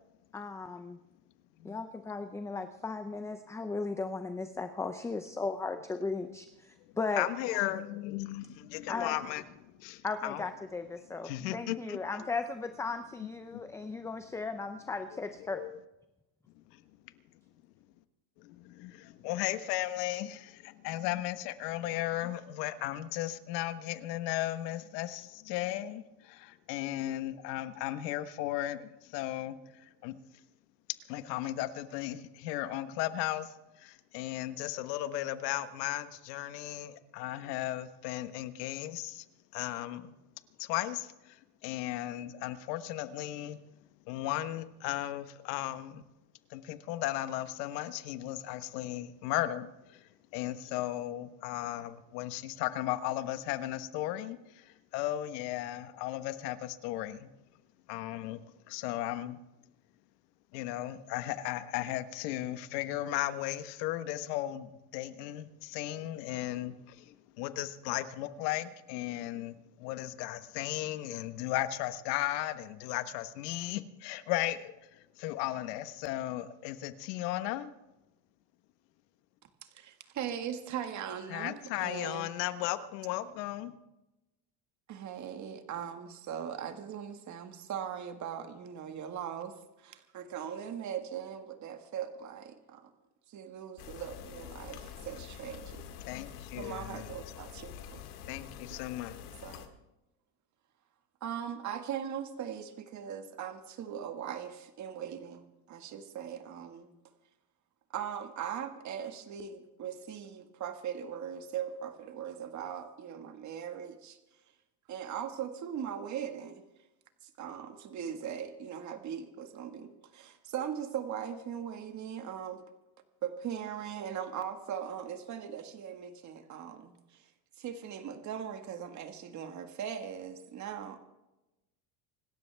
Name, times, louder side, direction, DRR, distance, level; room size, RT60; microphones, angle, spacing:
voice 1, 0.3-1.0 1.6-7.3 8.9-9.1 10.0-15.6, left 4 dB, 5° left, 8 dB, 0.4 m, -36 dB
voice 2, 7.1-10.5 11.2-12.0 13.2-13.6 15.1-15.2 15.5-15.8 18.4-30.1 31.1-33.5 33.8-39.2 39.5-40.1 40.6-41.4 41.6-43.6 44.1-46.0 46.5-50.0 50.3-57.3 57.9-58.4 58.7-59.4 60.5-74.7 75.2-77.7 81.3-83.7 96.1-97.1 98.3-99.2, left 14 dB, 90° left, 12 dB, 1.3 m, -36 dB
voice 3, 79.6-82.3 84.9-92.9 93.3-95.9 96.5-98.0 98.7-98.8 99.4-99.6 101.2-106.9 107.9-114.2 114.9-116.6 117.2-122.6 123.2-127.3 127.6-131.0, right 8 dB, 35° right, 8 dB, 1.7 m, -40 dB
sound 1, 93.8-99.7, left 9 dB, 65° left, 2.2 m, -46 dB
26.0 x 13.0 x 3.5 m, 0.98 s
cardioid pair, 145°, 47 cm